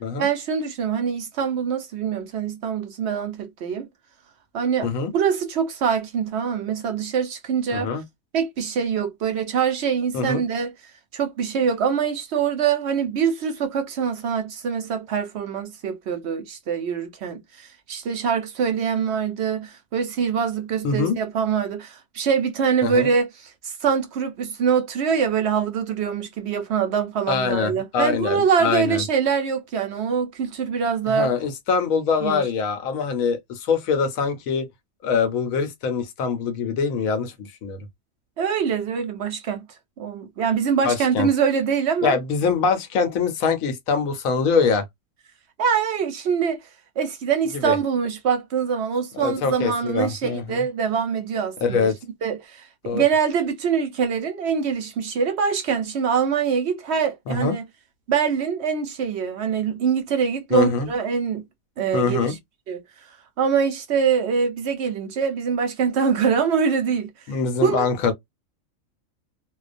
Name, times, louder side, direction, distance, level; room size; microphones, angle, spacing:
voice 1, 0.2-3.9 4.5-7.9 8.3-10.7 11.1-23.3 23.6-31.3 32.2-32.4 38.4-39.6 40.0-42.2 45.6-46.6 47.0-51.9 52.2-57.6 58.1-61.4 61.8-62.4 62.7-62.8 63.4-67.1 67.6-67.9, right 7 dB, 65° right, 0.8 m, -24 dB
voice 2, 7.7-8.0 10.1-10.4 20.8-21.2 22.8-23.1 27.3-29.0 31.1-34.7 35.0-37.8 40.8-41.3 42.0-44.8 47.5-47.8 49.1-50.6 51.6-51.9 52.9-53.0 57.3-57.5 60.5-60.9 61.9-62.3 67.3-68.1, left 5 dB, 85° left, 1.1 m, -23 dB
2.3 x 2.1 x 2.5 m
omnidirectional pair, 1.4 m